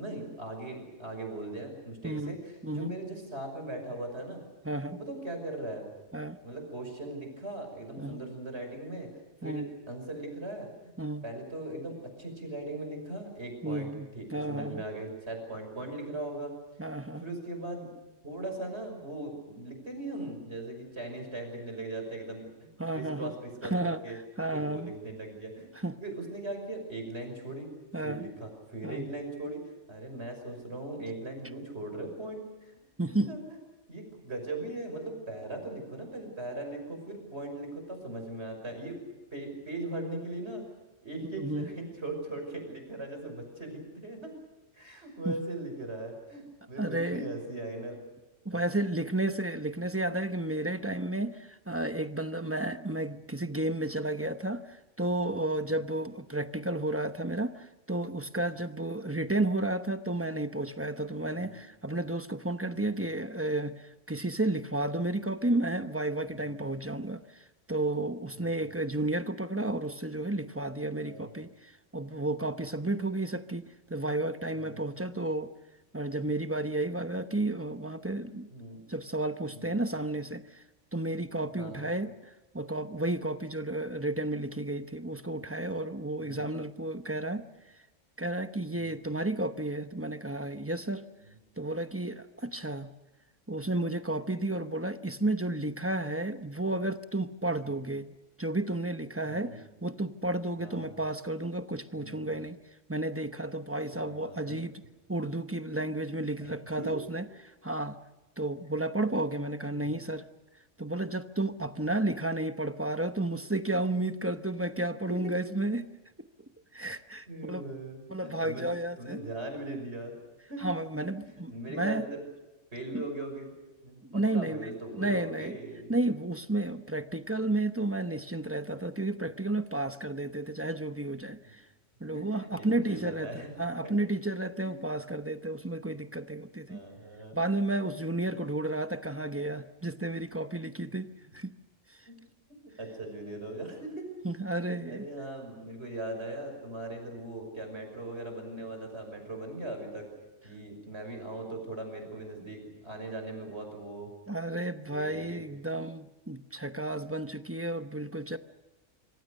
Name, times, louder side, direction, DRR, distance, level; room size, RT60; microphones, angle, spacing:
voice 1, 0.0-4.4 4.9-5.9 6.4-9.1 9.4-10.7 11.2-16.5 17.2-17.9 18.2-24.2 24.5-25.7 26.0-27.7 28.0-29.6 29.9-33.4 33.9-40.6 41.0-44.3 44.7-48.0 48.5-48.6 55.7-55.8 61.3-61.6 62.8-63.0 66.3-66.6 68.3-68.6 71.0-71.3 74.5-74.8 78.5-78.8 79.5-79.8 81.2-81.9 86.2-86.4 88.7-88.9 91.2-91.3 97.6-97.8 99.2-99.6 100.6-100.9 101.9-102.3 103.9-104.6 106.4-107.0 115.1-115.3 117.3-118.7 119.0-120.1 120.5-120.7 121.5-122.2 122.7-123.5 123.8-126.0 131.4-131.5 132.1-133.5 133.8-133.9 134.6-134.7 135.8-136.1 136.7-137.4 142.1-142.2 142.5-144.1 144.7-150.1 150.4-154.1 154.9-155.4, right 2 dB, 60° right, 4 dB, 6.3 m, -39 dB
voice 2, 2.0-2.3 2.6-2.9 4.6-5.0 6.1-6.4 8.0-8.2 9.4-9.7 11.0-11.2 13.6-14.8 16.8-17.2 22.8-23.3 23.6-24.0 24.4-24.9 25.8-26.0 27.9-28.3 28.8-29.1 33.0-33.3 41.4-41.7 45.2-45.4 46.8-47.3 48.4-75.5 75.9-78.5 78.9-80.6 80.9-87.5 88.2-91.1 91.6-92.9 93.5-98.1 98.4-102.6 102.9-104.8 105.1-107.3 107.6-108.0 108.4-110.2 110.8-115.9 116.7-117.6 118.1-119.2 120.6-122.0 122.9-123.0 124.1-125.6 125.9-131.6 132.0-136.8 137.3-141.6 144.2-145.0 154.3-158.4, right 2 dB, 15° right, 9 dB, 0.8 m, -32 dB
25.5 x 25.0 x 6.6 m, 1.1 s
omnidirectional pair, 1.3 m